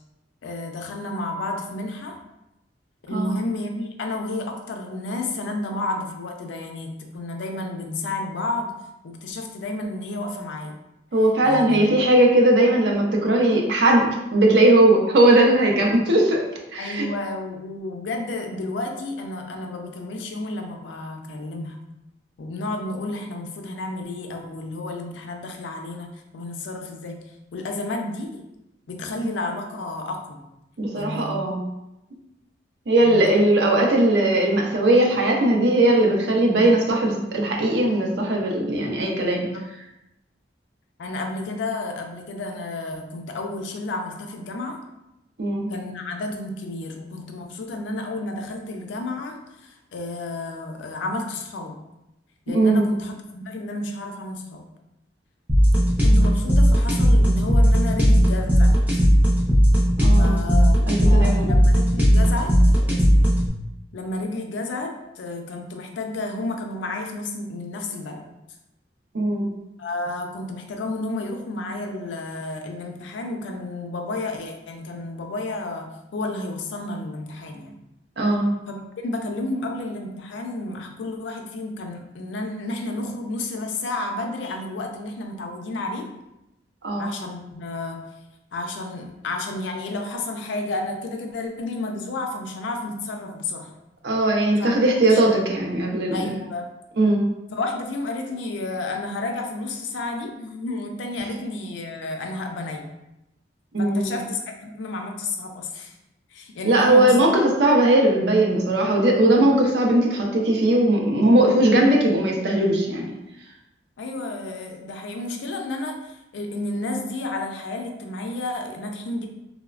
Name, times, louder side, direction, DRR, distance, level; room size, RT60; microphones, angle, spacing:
voice 1, 0.4-2.2 3.1-8.7 9.0-10.7 11.4-11.9 16.8-21.8 22.4-26.1 26.3-27.2 27.5-28.4 28.9-30.4 30.9-31.4 33.0-33.6 39.5-39.6 41.0-44.8 45.7-51.8 52.5-54.6 56.0-59.1 60.2-63.3 63.9-68.3 69.8-77.7 78.7-86.1 87.0-88.1 88.5-93.7 94.6-94.8 95.1-95.2 96.1-96.7 97.5-102.9 103.8-105.9 106.3-107.2 114.0-119.3, left 2 dB, 80° left, 4 dB, 0.4 m, -31 dB
voice 2, 11.1-16.4 16.7-17.1 30.8-31.6 32.9-39.5 45.4-45.7 52.5-52.9 60.0-60.4 60.9-61.5 69.1-69.4 78.2-78.5 86.8-87.1 94.0-96.3 97.0-97.2 103.7-104.1 106.6-113.1, right 1 dB, 65° right, 0 dB, 0.5 m, -19 dB
sound 1, 55.5-63.5, equal, 10° right, 0.4 m, -17 dB
3.1 x 2.0 x 2.3 m, 0.91 s
head